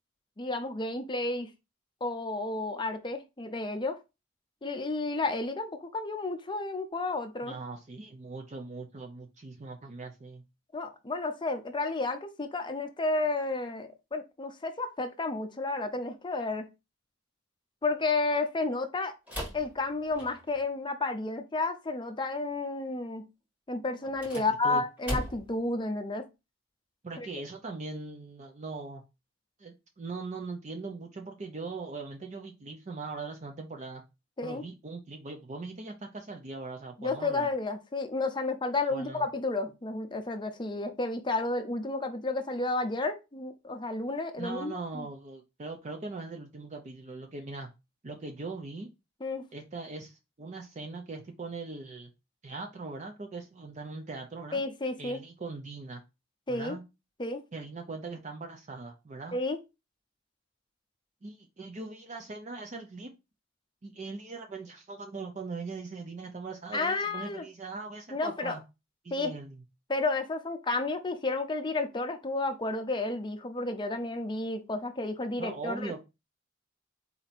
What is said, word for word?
digamos, gameplays o, o arte de ellos. Y, y la Ellie tampoco cambió mucho de un juego a otro. No, sí, mucho, mucho, muchísimo también así. No, bueno, sé, en realidad que sí, ca- en este, bueno, no sé si afecta mucho, la verdad, tenés que ver, porque se nota el cambio más que en apariencia, se nota en, en personalidad, Actitud. en actitud, ¿entendés? Pero es que eso también no, no, eh, no, no, no entiendo mucho porque yo, obviamente yo vi clips nomás ahora de la segunda temporada, pero Sí, vi un clip, vos, vos me dijiste ya estás casi al día, ¿verdad? O sea, yo podemos estoy cada hablar. día, sí, no, o sea, me falta el último Bueno, capítulo, los ul- o sea, si es que viste algo del último capítulo que salió ayer, mm, o sea, lunes, el no, domingo. no, creo, creo que no es del último capítulo. Lo que, mira, lo que yo vi, Mm, esta es una escena que es tipo en el teatro, ¿verdad? Creo que es está en un teatro, ¿verdad? sí, sí, sí, Ellie con Dina, ¿verdad? sí, sí, Que Dina cuenta que está embarazada, ¿verdad? sí. Y eh, yo vi la escena, es el clip, y Ellie de repente, cuando, cuando ella dice Dina está embarazada, Ellie se pone Ah, feliz y dice, ah, voy a ser no, pero papá, dice sí, Ellie. pero esos son cambios que hicieron que el director estuvo de acuerdo que él dijo, porque yo también vi cosas que dijo el No, director. obvio,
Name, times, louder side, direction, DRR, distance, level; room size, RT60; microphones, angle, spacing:
voice 1, 0.4-1.5 2.0-4.0 4.6-7.6 10.7-16.7 17.8-19.1 19.5-23.3 23.7-26.2 27.2-27.3 34.4-34.6 37.0-45.1 49.2-49.5 54.5-55.2 56.5-56.8 57.2-57.4 59.3-59.6 66.7-67.5 68.1-68.6 69.1-69.3 69.9-76.0, left 3 dB, 25° left, 6 dB, 0.6 m, -31 dB
voice 2, 7.4-10.4 24.4-24.8 27.0-29.0 29.6-34.0 34.4-37.5 38.9-39.3 44.4-47.7 48.0-48.9 49.5-52.1 52.4-54.6 55.0-56.0 56.5-56.8 57.5-59.4 61.2-63.1 63.8-68.6 69.0-69.6 75.4-76.0, right 3 dB, 35° right, 3 dB, 0.6 m, -40 dB
sound 1, 19.3-20.7 24.0-25.6, left 1 dB, 10° right, 1.5 m, -38 dB
4.3 x 2.7 x 4.1 m, 0.25 s
head